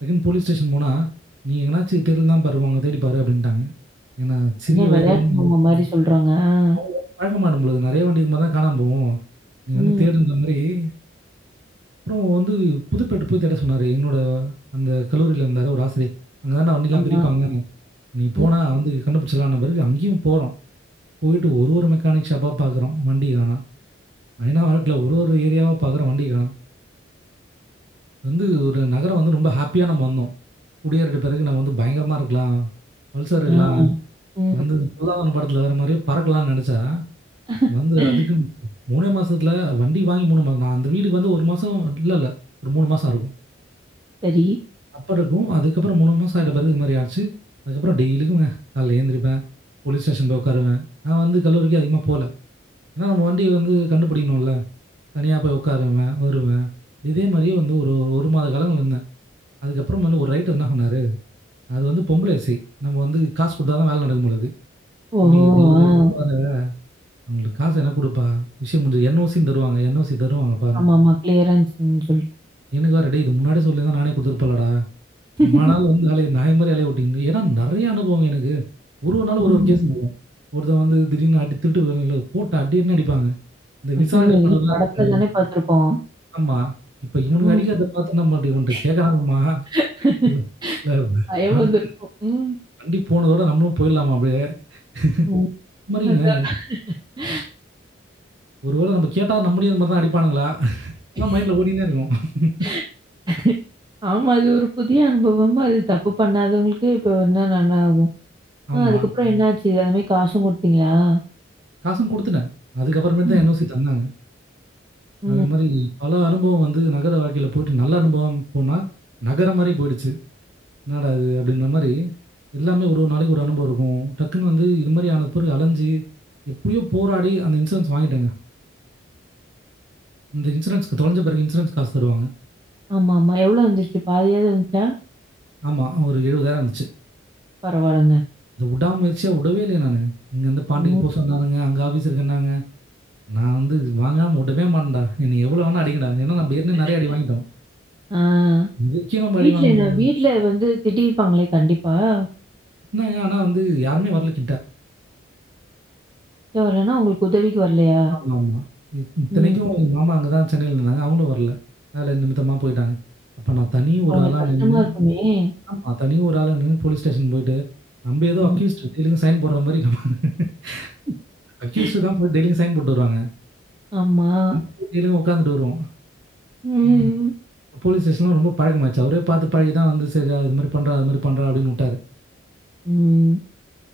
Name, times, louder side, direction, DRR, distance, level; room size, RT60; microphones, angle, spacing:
voice 1, 0.0-1.1 1.4-3.7 4.2-5.5 6.7-9.2 9.7-10.9 12.1-16.1 16.4-17.6 18.1-20.5 21.2-23.6 24.4-26.5 28.2-30.3 30.8-32.7 33.1-33.9 34.5-37.0 37.7-38.5 38.9-42.3 42.6-43.3 45.1-47.3 47.7-49.4 49.8-52.3 53.0-54.6 55.1-56.7 57.0-59.0 59.6-61.2 61.7-64.5 65.2-66.7 67.3-70.8 72.7-74.9 75.4-78.6 79.0-80.1 80.5-83.4 83.8-85.2 86.3-86.7 87.1-89.6 90.3-90.4 90.8-91.2 91.5-91.7 92.8-95.3 95.9-96.5 98.6-102.7 108.7-109.1 111.8-114.1 115.3-118.9 119.2-120.2 120.9-122.1 122.5-126.0 126.5-128.3 130.3-132.3 135.6-136.8 138.6-142.6 143.3-147.4 148.8-150.1 152.9-154.6 158.2-158.7 158.9-161.6 161.9-163.0 163.5-164.9 165.7-167.7 168.0-170.9 171.6-173.3 174.5-174.6 174.9-175.9 176.8-177.1 177.8-182.0, right 1 dB, 65° right, 2 dB, 1.0 m, -20 dB
voice 2, 4.7-6.8 9.7-10.1 16.9-17.3 18.4-18.5 33.5-33.9 34.4-34.5 37.5-37.7 38.0-38.2 44.2-44.6 65.1-66.1 70.7-72.2 75.4-75.7 79.4-79.8 84.0-86.0 87.4-87.6 88.7-88.8 89.7-90.3 90.6-90.8 91.3-91.8 92.2-92.6 95.3-95.5 96.0-96.8 97.2-97.4 101.2-101.4 102.6-102.8 103.3-103.5 104.0-108.1 108.7-111.2 113.2-113.5 115.2-115.5 132.9-134.9 137.6-138.2 140.8-141.0 148.1-148.7 149.4-152.3 156.5-158.2 159.3-159.6 164.1-164.3 164.6-165.5 168.4-168.6 171.7-171.9 173.9-174.6 176.6-177.3 182.9-183.4, right 1 dB, 20° right, 1 dB, 0.6 m, -18 dB
8.0 x 4.6 x 3.3 m, 0.37 s
head